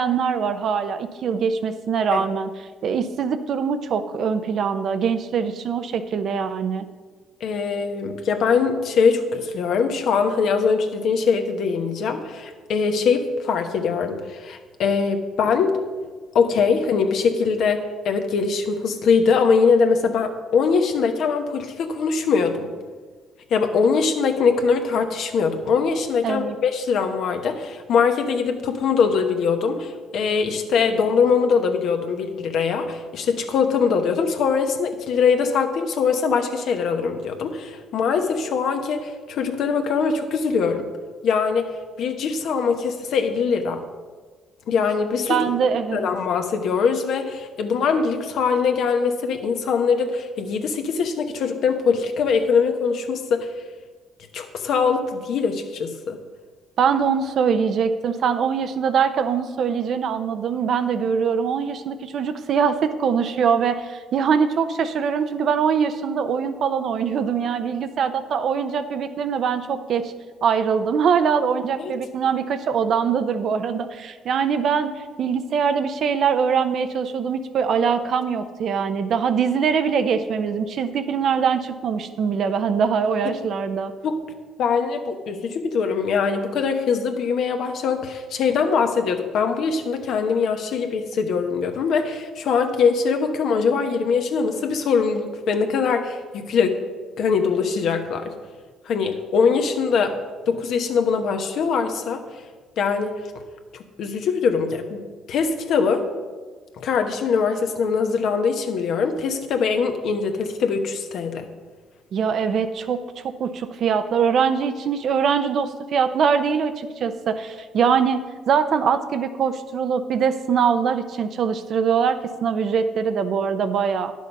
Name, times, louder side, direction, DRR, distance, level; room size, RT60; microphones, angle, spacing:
voice 1, 0.0-2.5 2.8-6.8 26.2-26.6 45.3-46.1 56.8-70.1 70.4-74.9 75.2-83.9 112.1-124.1, right 6 dB, 60° right, 9 dB, 0.7 m, -23 dB
voice 2, 7.4-15.7 16.3-22.7 23.5-40.9 41.2-41.7 42.0-43.8 44.7-45.5 45.9-53.5 54.3-56.2 71.8-71.9 84.0-84.2 84.6-96.8 97.2-98.3 98.9-100.2 100.5-102.2 102.8-103.2 104.0-105.0 105.3-106.0 106.8-111.4, left 5 dB, 70° left, 5 dB, 1.1 m, -22 dB
10.0 x 6.6 x 5.3 m, 1.4 s
supercardioid pair, 70°, 0 cm